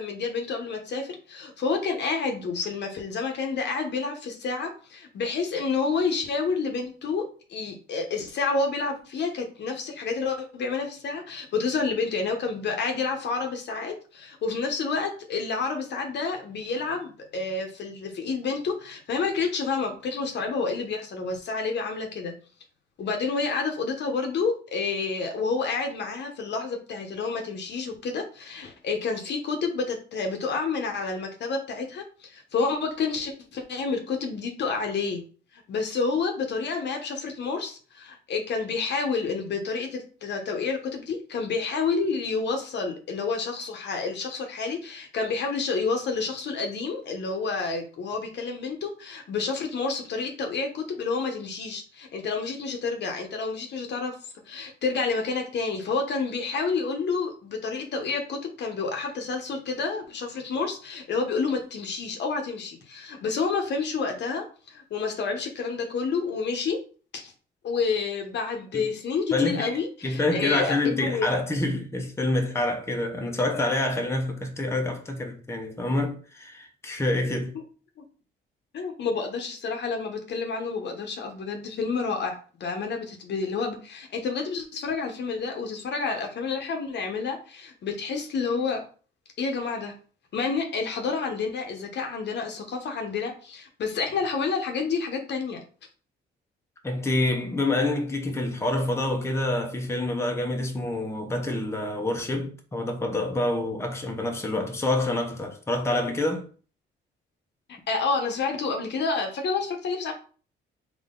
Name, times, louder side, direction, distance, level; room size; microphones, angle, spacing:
voice 1, 0.0-22.3 23.0-35.2 35.7-66.8 67.1-67.3 67.6-71.3 78.7-88.8 89.4-90.0 90.3-95.6 107.9-110.1, left 4 dB, 60° left, 1.0 m, -29 dB
voice 2, 69.3-69.8 70.0-77.5 96.8-106.5, left 2 dB, 15° left, 0.9 m, -27 dB
3.7 x 3.3 x 3.7 m
cardioid pair, 90°, 20 cm